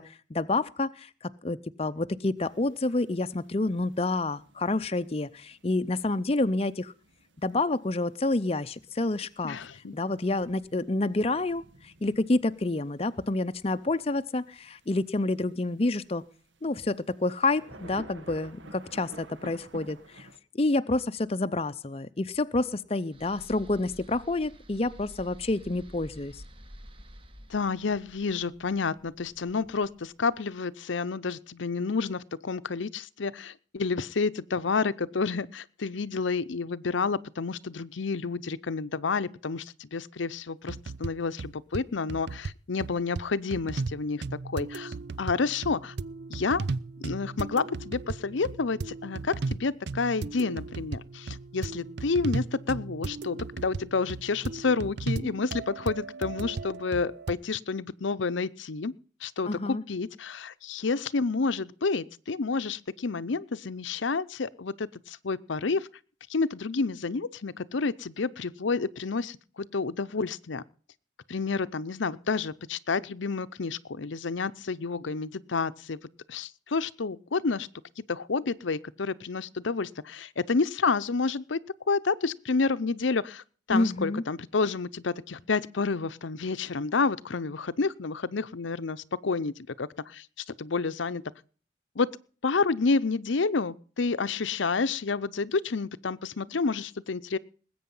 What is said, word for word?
добавка, как э, типа вот такие-то отзывы, и я смотрю, ну да, хорошая идея. И на самом деле у меня этих добавок уже вот целый ящик, целый шкаф, да, вот я нач- э, набираю или какие-то кремы, да, потом я начинаю пользоваться или тем или другим, вижу, что, ну, все это такой хайп, да, как бы, как часто это происходит, и я просто все это забрасываю, и все просто стоит, да, срок годности проходит, и я просто вообще этим не пользуюсь. Да, я вижу, понятно. То есть оно просто скапливается, и оно даже тебе не нужно в таком количестве. Или все эти товары, которые ты видела и выбирала, потому что другие люди рекомендовали, потому что тебе, скорее всего, просто становилось любопытно, но не было необходимости в них такой. А, хорошо, я э, могла бы тебе посоветовать, э, как тебе такая идея, например. Если ты вместо того, чтобы, когда у тебя уже чешутся руки и мысли подходят к тому, чтобы пойти что-нибудь новое найти, что-то Ага, купить, если, может быть, ты можешь в такие моменты замещать вот этот свой порыв какими-то другими занятиями, которые тебе приво- приносят какое-то удовольствие. К примеру, там, не знаю, вот даже почитать любимую книжку или заняться йогой, медитацией, вот все что угодно, что какие-то хобби твои, которые приносят удовольствие. Это не сразу может быть такое, да, то есть, к примеру, в неделю там сколько мгм, там, предположим, у тебя таких пять порывов там вечером, да, вот кроме выходных, на выходных, наверное, спокойнее тебе как-то, что ты более занята. Вот пару дней в неделю ты ощущаешь: я вот зайду, что нибудь там посмотрю, может, что-то интересное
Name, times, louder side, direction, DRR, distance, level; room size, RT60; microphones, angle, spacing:
voice 1, 0.0-6.9 7.4-9.6 9.9-16.2 16.6-20.3 20.5-26.4 59.5-59.8 83.7-84.2, left 2 dB, 30° left, 11 dB, 0.6 m, -28 dB
sound 1, 2.4-20.4, right 2 dB, 80° right, 1.4 m, -53 dB
voice 2, 9.4-10.0 27.5-45.9 46.3-46.6 47.0-58.9 59.2-65.9 66.3-70.6 71.3-76.0 76.3-77.7 78.1-81.6 81.9-83.4 83.7-91.2 92.0-92.1 92.4-97.4, left 4 dB, 80° left, 15 dB, 0.7 m, -29 dB
sound 2, 23.1-30.3, equal, 30° right, 1.3 m, -50 dB
sound 3, 40.7-41.1 41.4-41.8 42.1-42.5 42.8-43.2 43.5-44.0 44.2-57.3, right 4 dB, 60° right, 0.6 m, -36 dB
20.0 x 8.6 x 5.5 m, 0.41 s
head